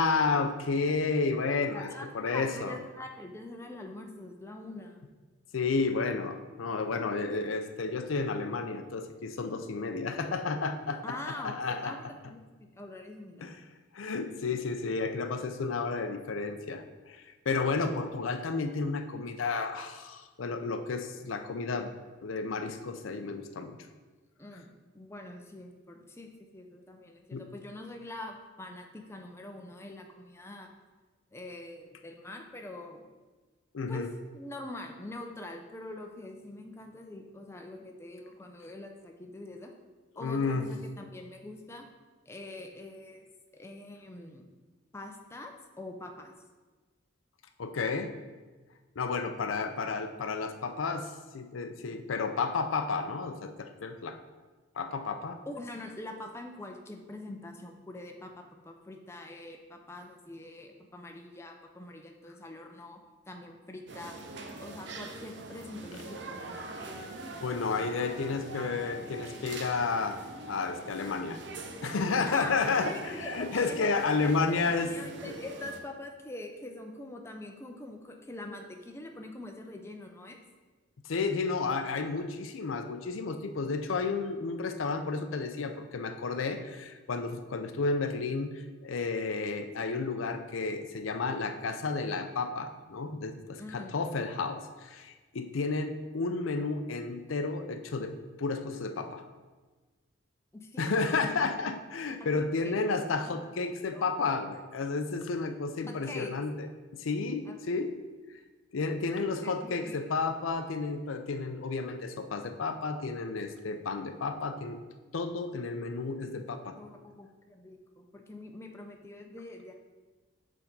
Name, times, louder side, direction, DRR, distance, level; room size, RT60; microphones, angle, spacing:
voice 1, 0.0-1.9 2.1-2.8 5.5-11.0 11.4-11.9 13.4-13.5 13.9-21.9 22.2-23.8 27.3-27.4 33.7-34.1 40.2-40.7 47.6-48.1 49.0-54.2 54.8-55.4 67.4-70.2 70.5-71.4 71.8-74.9 81.0-99.2 100.8-106.7 107.0-107.9 108.7-114.8 115.1-116.8, left 4 dB, 90° left, 8 dB, 0.5 m, -32 dB
voice 2, 1.7-5.0 11.0-13.5 24.4-30.7 31.3-33.0 33.9-34.1 34.3-39.7 40.2-41.9 42.3-43.3 43.5-44.5 44.9-46.3 55.5-63.0 63.3-64.2 64.6-67.0 72.3-80.4 93.6-94.0 100.5-101.5 102.1-102.7 103.2-103.3 103.8-104.0 105.9-106.4 107.5-107.6 109.4-110.0 116.8-119.7, left 2 dB, 15° left, 3 dB, 0.5 m, -44 dB
sound 1, 63.9-75.8, right 3 dB, 60° right, 0.7 m, -43 dB
Wind instrument woodwind instrument, 66.3-71.3, left 2 dB, 10° right, 2.2 m, -50 dB
7.1 x 3.6 x 5.3 m, 1.3 s
head